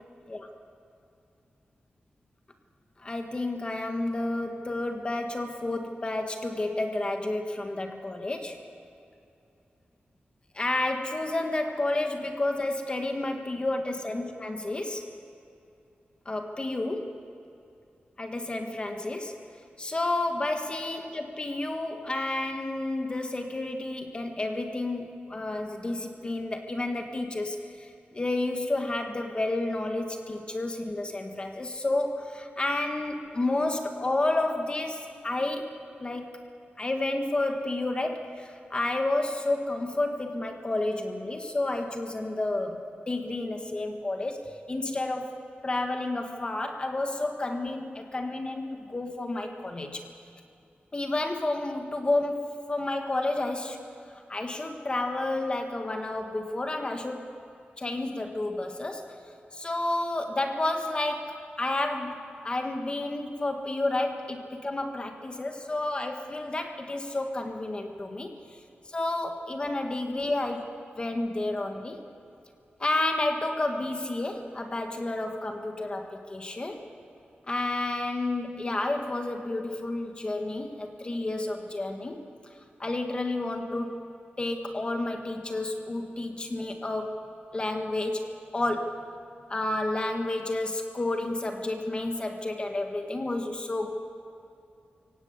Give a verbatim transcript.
Yeah. I think I am the third batch or fourth batch to get a graduate from that college. I chosen that college because I studied my P U at a Saint Francis, uh, P U at a Saint Francis. So by seeing the P U and the security and everything, uh, the discipline, the, even the teachers, they used to have the well knowledge teachers in the Saint Francis. So and most all of this, I like I went for P U, right. I was so comfort with my college only, so I chosen the degree in the same college instead of traveling afar. I was so conven- convenient to go for my college. Even for to go for my college, I sh- I should travel like a one hour before, and I should change the two buses. So that was like I have I've been for P U, right. It become a practices, so I feel that it is so convenient to me. So even a degree I went there only, and I took a B C A, a Bachelor of Computer Application. And yeah, it was a beautiful journey, a three years of journey. I literally want to take all my teachers who teach me a language, all uh, languages, coding subject, main subject, and everything was so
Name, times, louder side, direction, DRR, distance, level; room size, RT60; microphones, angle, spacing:
voice 1, 3.0-8.6 10.5-15.1 16.3-17.2 18.2-19.4 19.8-35.7 36.0-36.3 36.8-45.3 45.6-50.0 50.9-53.8 54.3-57.2 57.8-59.2 59.5-68.4 68.9-70.7 71.0-72.0 72.8-76.8 77.5-82.2 82.8-84.0 84.4-87.2 87.5-88.2 88.5-89.0 89.5-93.9, left 2 dB, 30° left, 4 dB, 1.6 m, -30 dB
24.0 x 17.5 x 8.3 m, 2.7 s
wide cardioid pair, 150°, 4 cm